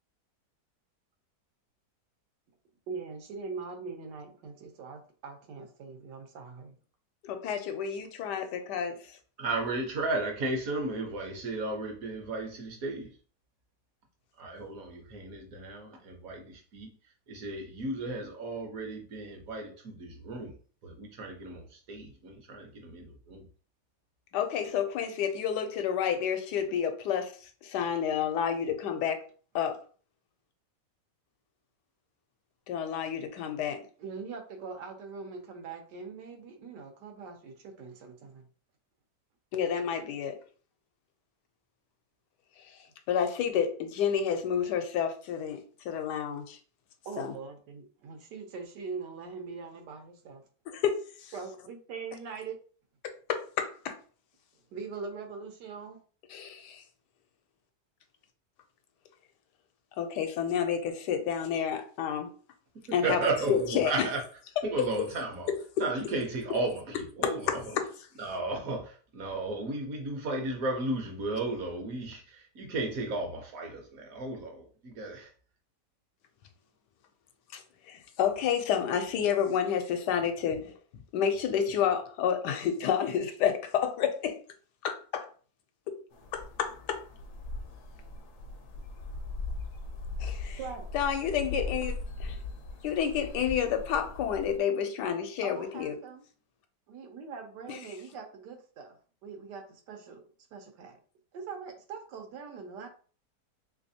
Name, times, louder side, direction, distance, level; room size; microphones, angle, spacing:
voice 1, 2.9-6.8 34.0-38.5 47.0-50.4 51.3-52.6 54.7-56.0 90.6-90.9 95.4-96.2 96.9-99.0 99.2-100.2 100.5-101.0 101.3-102.9, right 5 dB, 80° right, 1.3 m, -42 dB
voice 2, 7.2-9.0 24.3-27.3 27.6-29.2 29.5-29.8 32.7-33.8 39.5-40.4 43.1-46.6 47.2-47.3 50.7-51.3 53.3-53.9 56.3-56.8 60.0-62.3 62.9-63.2 63.5-64.0 64.7-64.9 65.5-65.9 67.2-67.9 77.5-77.6 77.9-80.8 81.1-84.4 84.8-85.3 85.9-86.0 86.3-87.0 90.2-90.6 90.9-92.4 92.8-96.0 97.7-97.8, left 8 dB, 80° left, 1.2 m, -30 dB
voice 3, 9.4-13.1 14.4-16.9 17.3-20.5 20.8-23.4 63.0-64.2 64.6-65.5 65.8-67.6 68.2-75.3, right 2 dB, 60° right, 1.2 m, -34 dB
sound 1, 86.1-94.6, left 3 dB, 60° left, 0.9 m, -39 dB
3.4 x 3.2 x 2.7 m
omnidirectional pair, 1.8 m